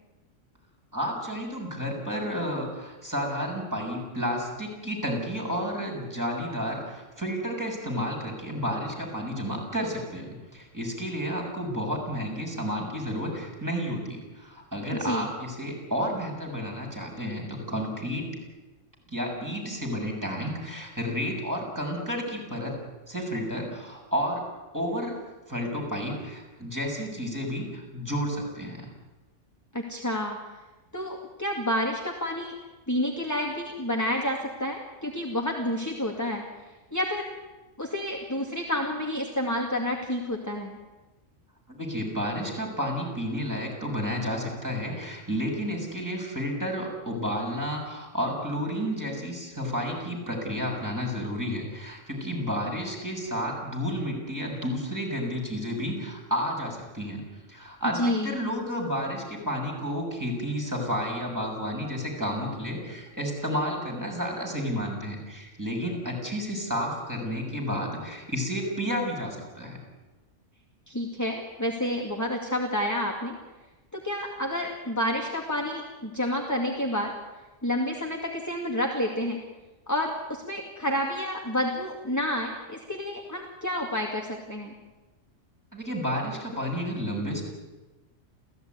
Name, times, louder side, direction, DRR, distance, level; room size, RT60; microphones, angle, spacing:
voice 1, 0.9-10.3 10.5-18.3 19.1-22.8 23.1-24.4 24.7-25.2 25.5-28.9 41.7-69.8 85.7-87.4, equal, 15° right, -1 dB, 6.9 m, -31 dB
voice 2, 29.7-30.4 30.9-32.6 32.9-36.4 36.9-37.3 37.8-40.8 57.9-58.3 70.9-73.4 73.9-77.1 77.6-79.4 79.9-84.7, left 1 dB, 15° left, 0 dB, 2.3 m, -29 dB
28.5 x 16.0 x 9.6 m, 1.1 s
omnidirectional pair, 1.3 m